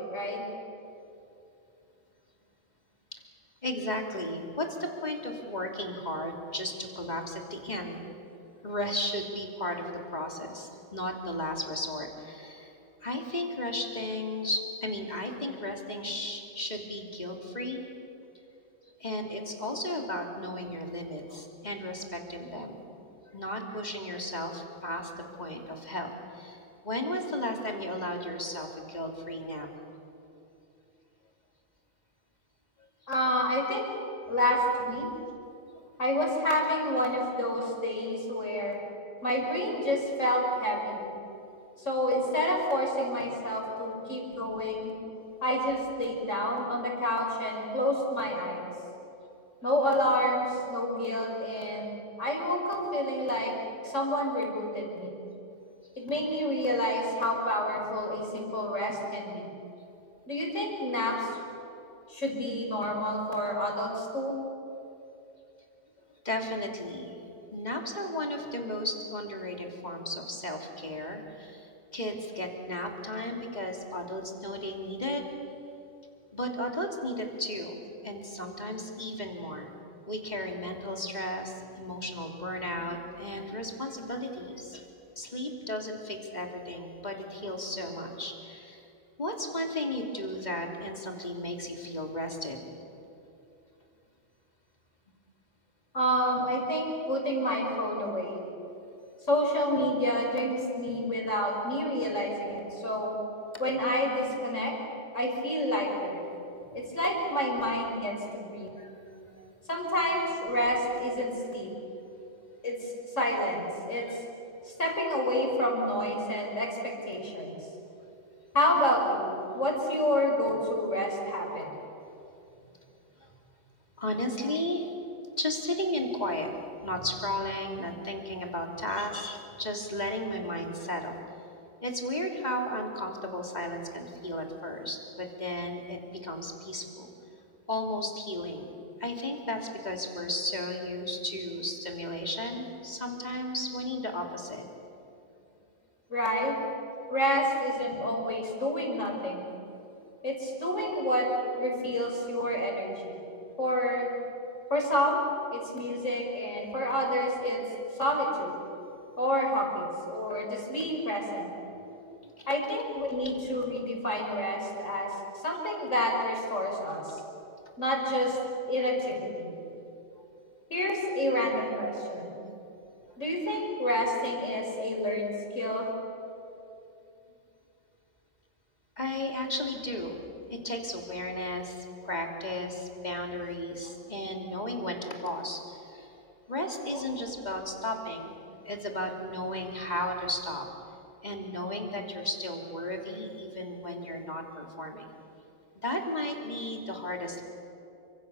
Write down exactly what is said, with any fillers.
right? Exactly. What's the point of working hard just to collapse at the end? Rest should be part of the process, not the last resort. I think resting, I mean, I think resting sh- should be guilt free. And it's also about knowing your limits and respecting them, not pushing yourself past the point of help. When was the last time you allowed yourself a guilt free nap? Uh, I think last week I was having one of those days where my brain just felt heavy. So instead of forcing myself to keep going, I just laid down on the couch and closed my eyes. No alarms, no guilt, and I woke up feeling like someone rebooted me. It made me realize how powerful a simple rest can be. Do you think naps should be normal for adults too? Definitely. Naps are one of the most underrated forms of self care. Kids get nap time because adults know they need it, but adults need it too, and sometimes even more. We carry mental stress, emotional burnout, and responsibilities. Sleep doesn't fix everything, but it heals so much. What's one thing you do that instantly makes you feel rested? Um, I think putting my phone away. Social media drains me without me realizing it. So when I disconnect, I feel lighter. It's like my mind gets to breathe. Sometimes rest isn't sleep, it's silence. It's stepping away from noise and expectations. How about you? What's your go to rest habit? Honestly, just sitting in quiet, not scrolling, not thinking about tasks, just letting my mind settle. It's weird how uncomfortable silence can feel at first, but then it becomes peaceful, almost healing. I think that's because we're so used to stimulation. Sometimes we need the opposite. Right? Rest isn't always doing nothing, it's doing what refills your energy. For for some, it's music, and for others, it's solitude, or hobbies, or just being present. I think we need to redefine rest as something that restores us, not just inactivity. Here's a random question. Do you think resting is a learned skill? I actually do. It takes awareness, practice, boundaries, and knowing when to pause. Rest isn't just about stopping, it's about knowing how to stop and knowing that you're still worthy even when you're not performing. That might be the hardest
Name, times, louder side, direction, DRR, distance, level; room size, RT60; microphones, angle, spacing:
voice 1, 0.1-0.4 33.1-33.9 34.3-35.1 36.0-38.8 39.2-41.1 41.8-44.9 45.4-48.7 49.6-53.5 53.8-55.2 56.0-59.5 60.3-61.3 62.1-64.4 95.9-98.4 99.3-103.1 103.6-104.7 105.1-106.2 106.7-108.7 109.7-111.7 112.6-114.1 114.7-117.6 118.5-121.7 146.1-146.5 147.1-149.5 150.2-151.3 151.5-153.2 153.6-154.1 154.7-155.3 155.5-157.6 158.0-158.6 159.2-161.5 162.5-167.2 167.8-168.4 168.7-169.5 170.7-172.4 173.2-175.9 186.9-187.0, equal, 70° left, 0 dB, 5.8 m, -29 dB
voice 2, 3.6-8.0 8.6-12.7 13.0-17.8 19.0-22.8 23.3-29.7 66.2-67.1 67.5-71.7 71.9-75.2 76.3-79.7 80.1-84.8 85.1-88.8 89.2-92.6 106.6-106.9 107.6-107.7 108.5-109.5 114.0-114.2 123.2-123.3 124.0-124.9 125.4-131.1 131.8-137.1 137.7-138.7 139.0-144.6 156.7-156.8 161.9-162.5 163.2-163.3 179.0-180.2 180.6-186.1 186.5-188.4 188.6-190.7 191.2-195.1 195.8-197.4, left 1 dB, 35° left, 2 dB, 3.2 m, -34 dB
29.5 x 25.5 x 7.0 m, 2.8 s
omnidirectional pair, 1.3 m